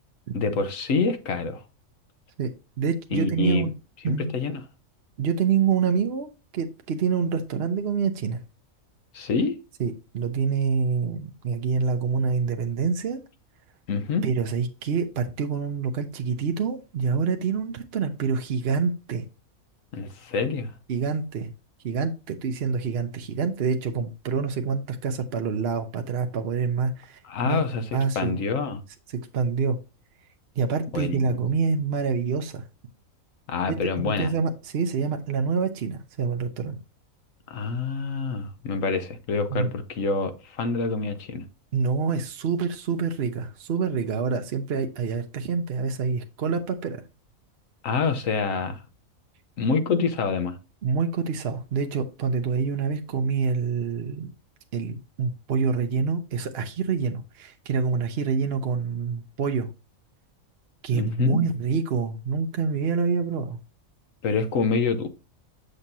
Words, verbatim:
De por sí es caro Sí. De hecho, yo tenía y, y un, siempre está lleno. yo tenía un amigo que, que tiene un restaurante de comida china. ¿Sí? Sí, lo tiene aquí en la comuna de Independencia. Ujú. Pero ¿sabéis qué? Partió con un local chiquitito y ahora tiene un restaurante, pero gigante, ¿En serio? gigante, gigante. Estoy diciendo gigante, gigante. De hecho, compró no sé cuántas casas para los lados, para atrás, para poner más, más Ah, o sea, se espacio. expandió. Se, se expandió. Y aparte de que la Buen... comida es maravillosa. Ah, Este, pero es este se buena. llama, sí, se llama La Nueva China, se llama el restaurante. Ah, me parece. Lo voy a buscar Mm. porque yo, fan de la comida china. No, es súper, súper rica, súper rica. Ahora, siempre hay, hay harta gente, a veces hay colas para esperar. Ah, o sea, muy cotizado además. Muy cotizado. De hecho, donde tú ahí una vez comí el, el un pollo relleno, es ají relleno, que era como un ají relleno con pollo, que es muy Ujú. rico. Nunca en mi vida lo había probado. Pero es como medio tú.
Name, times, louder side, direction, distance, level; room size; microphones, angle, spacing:
voice 1, 0.3-1.6 3.1-3.7 4.0-4.6 9.1-9.6 13.9-14.3 19.9-20.7 27.2-28.8 30.9-31.3 33.5-34.3 37.5-41.4 47.8-48.8 49.6-50.6 60.9-61.4 64.2-65.1, left 4 dB, 75° left, 1.3 m, -26 dB
voice 2, 2.8-3.7 4.0-4.3 5.2-8.4 9.8-13.2 14.2-19.3 20.9-21.5 21.8-27.2 27.5-27.6 27.9-28.4 29.3-29.8 30.6-32.6 33.7-36.8 39.5-39.7 41.7-47.0 50.8-54.3 54.7-59.7 60.8-63.6, right 5 dB, 55° right, 0.9 m, -26 dB
7.2 x 6.7 x 2.7 m
omnidirectional pair, 1.4 m